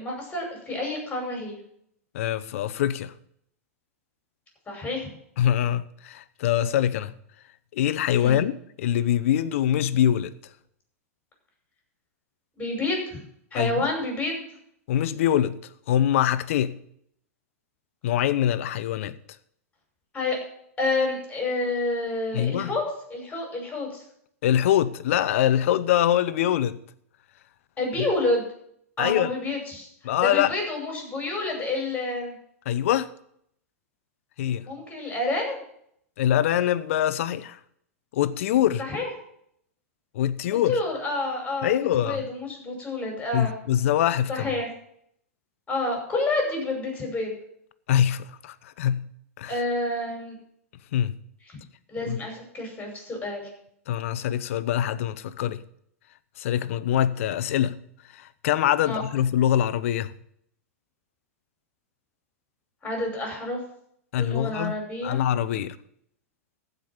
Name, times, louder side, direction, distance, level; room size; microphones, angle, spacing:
voice 1, 0.0-1.6 4.7-5.1 8.2-8.4 12.6-13.2 13.5-14.4 20.1-20.4 20.8-22.8 23.1-24.0 27.8-28.4 29.0-29.9 30.2-32.3 34.6-35.6 38.9-39.1 40.7-41.7 42.0-43.5 44.3-44.7 45.7-47.3 49.5-50.4 51.9-53.5 58.8-59.0 62.8-63.6 64.2-65.2, left 2 dB, 15° left, 5.9 m, -28 dB
voice 2, 2.1-3.1 5.4-7.1 7.7-10.3 13.5-13.9 14.9-15.6 15.9-16.8 18.0-19.1 22.3-22.7 24.4-26.8 29.0-29.3 30.0-30.5 32.7-33.1 34.4-34.7 36.2-37.6 38.1-38.8 40.1-40.8 41.6-42.2 43.3-44.4 47.9-49.0 49.4-49.6 50.9-51.2 52.1-52.2 53.9-55.6 56.4-57.8 58.1-60.1 64.1-64.8 65.0-65.8, left 11 dB, 65° left, 0.8 m, -24 dB
15.0 x 5.3 x 7.3 m
hypercardioid pair, 105°, 8 cm